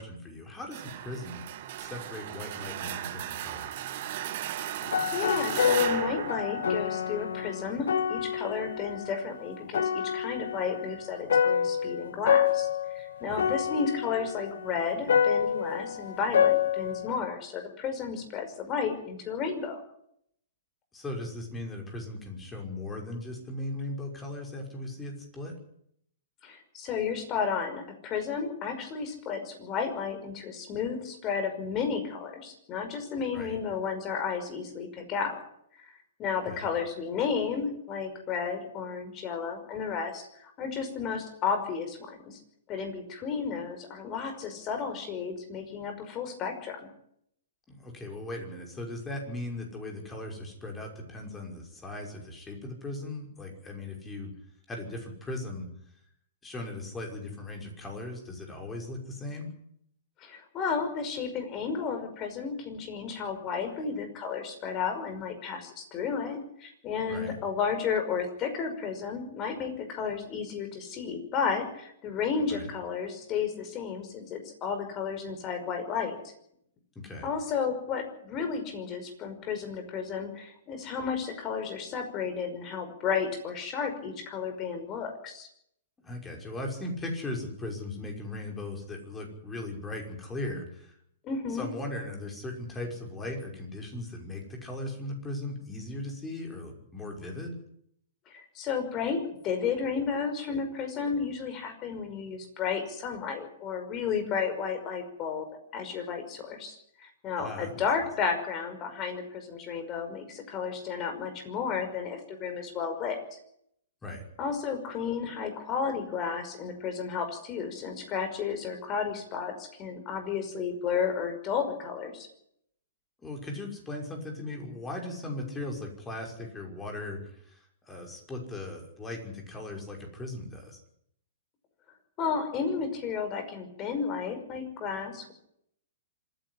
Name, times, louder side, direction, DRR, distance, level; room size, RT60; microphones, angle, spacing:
voice 1, 0.0-1.4 1.8-3.8 13.3-13.5 20.9-25.5 33.3-33.5 36.5-36.6 47.7-54.3 54.7-55.7 56.4-59.5 67.1-67.4 72.5-72.7 77.0-77.3 86.0-91.0 91.5-97.5 107.4-107.8 114.0-114.3 123.2-130.8, left 2 dB, 15° left, 1 dB, 5.8 m, -38 dB
Nahende Fremde, 0.7-7.4, right 12 dB, 50° right, 2.0 m, -36 dB
sound 1, 4.8-9.3 9.6-17.2, left 8 dB, 70° left, 1.2 m, -27 dB
voice 2, 5.1-19.8 26.4-35.4 35.8-35.9 36.2-42.4 42.7-46.9 60.2-76.2 77.2-85.5 91.2-91.7 98.3-105.5 105.7-113.2 114.4-122.3 132.2-135.3, left 6 dB, 30° left, 6 dB, 5.5 m, -32 dB
26.0 x 10.5 x 9.9 m, 0.73 s
figure-of-eight pair, 115°, 0 cm